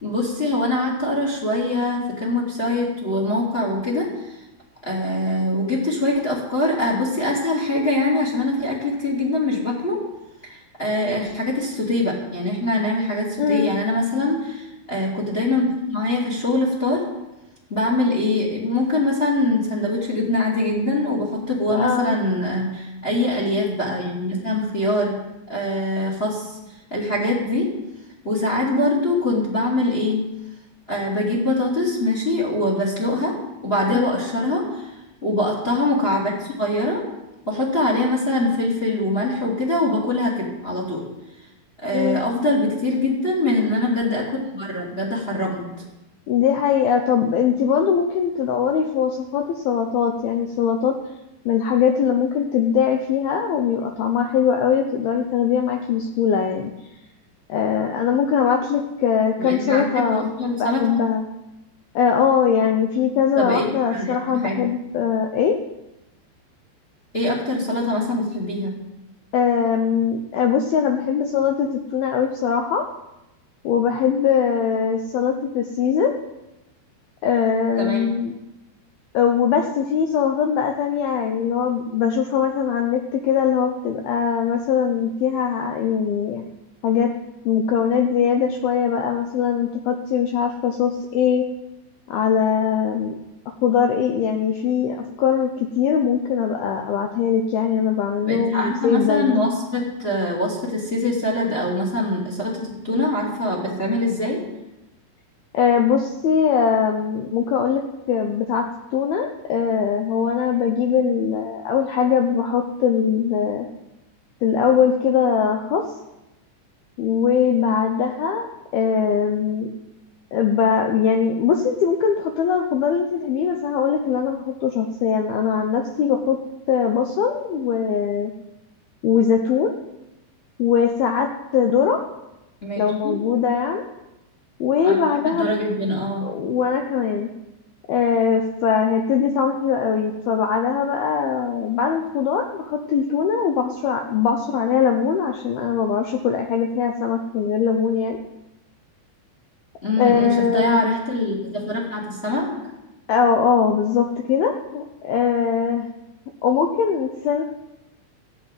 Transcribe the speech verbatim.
بصي، هو انا قعدت اقرا شويه في كام ويب سايت وموقع وكده. آه وجبت شويه افكار. آه بصي، اسهل حاجه يعني عشان انا في اكل كتير جدا مش باكله. آه الحاجات السوتيه بقى، يعني احنا هنعمل حاجات سوتيه. يعني انا مثلا آه كنت دايما معايا في الشغل فطار. بعمل ايه؟ ممكن مثلا سندوتش جبنه عادي جدا، وبحط جواه اه. مثلا آه، اي الياف بقى، يعني مثلا خيار، آه خس، الحاجات دي. وساعات برضو كنت بعمل ايه؟ آه بجيب بطاطس ماشي وبسلقها، وبعدها بقشرها وبقطعها مكعبات صغيرة، واحط عليها مثلا فلفل وملح وكده، وباكلها كده على طول. آه مم. افضل بكتير جدا من ان انا بجد اكل بره، بجد حرمت. دي حقيقة. طب انتي برضه ممكن تدوري في وصفات السلطات، يعني السلطات من الحاجات اللي ممكن تبدعي فيها وبيبقى طعمها حلو قوي وتقدري تاخديها معاكي بسهولة يعني. آه انا ممكن ابعتلك آه كام انت عندك سلطة اصلا سلطة؟ بحبها. اه آه، يعني في طب كذا ايه واحدة يعني الصراحة اكتر حاجة؟ بحب آه ايه. ايه اكتر سلطة مثلا بتحبيها؟ آم، آه، بصي انا بحب سلطة التونة قوي بصراحة، وبحب آه، سلطة السيزر. تمام. آم، وبس في سلطات بقى تانية يعني اللي هو بشوفها مثلا على النت كده، اللي هو بتبقى مثلا فيها يعني حاجات مكونات زيادة شوية بقى، مثلا تحطي مش عارفة صوص ايه على خضار ايه، يعني في افكار كتير ممكن ابقى ابعتها لك، يعني انا بعمل انت لهم عارفة سيف مثلا دايما. وصفة آه، وصفة السيزر سالاد، او مثلا سلطة التونة، عارفة بتتعمل ازاي؟ آه، بصي آه، ممكن اقولك بتاعة التونة. آه، هو انا بجيب ال- اول حاجة بحط ال- في الاول كده خس، وبعدها آم، ب... يعني بصي انت ممكن تحطي لها الخضار اللي انت تحبيه، بس انا هقولك اللي انا بحطه شخصيا. انا عن نفسي بحط بصل و... وزيتون، وساعات ذرة لو ماشي. موجودة يعني. انا بحب الذرة وبعدها جدا، اه. وانا كمان آه، فهتدي طعم حلو قوي. فبعدها بقى بعد الخضار بحط التونة وبعصر بعصر عليها ليمون، عشان انا ما بعرفش اكل اي حاجة فيها سمك من غير ليمون يعني. امم مش هتضيع اه ريحة الزفارة بتاعة السمك. اه آه، بالظبط كده. آه، وممكن سن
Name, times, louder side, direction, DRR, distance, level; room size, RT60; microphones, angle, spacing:
voice 1, 0.0-4.1 4.8-10.0 10.4-17.0 17.7-25.2 25.5-26.6 26.9-27.7 28.2-30.2 30.9-33.4 33.6-34.9 35.2-37.0 37.5-41.0 41.8-45.6 59.4-60.9 63.4-64.7 67.1-68.7 77.8-78.1 98.3-104.4 132.6-133.2 134.8-136.3 149.8-152.5, left 2 dB, 15° left, -1 dB, 2.3 m, -23 dB
voice 2, 13.4-13.7 21.7-22.2 33.9-34.2 41.9-42.2 46.3-50.9 51.5-56.7 57.5-60.3 60.6-61.2 62.0-65.6 69.3-72.8 73.6-76.1 77.2-78.3 79.1-86.4 86.8-87.1 87.5-91.5 92.1-93.2 93.6-99.4 105.5-107.8 108.1-108.7 108.9-113.7 114.4-115.8 117.0-118.5 118.7-119.7 120.3-126.4 126.7-128.3 129.0-129.7 130.6-132.0 132.8-133.8 134.6-135.5 136.2-137.3 137.9-148.2 150.0-150.8 153.1-155.9 156.4-157.4, left 7 dB, 75° left, 4 dB, 2.3 m, -21 dB
14.5 x 8.2 x 9.1 m, 0.95 s
omnidirectional pair, 5.3 m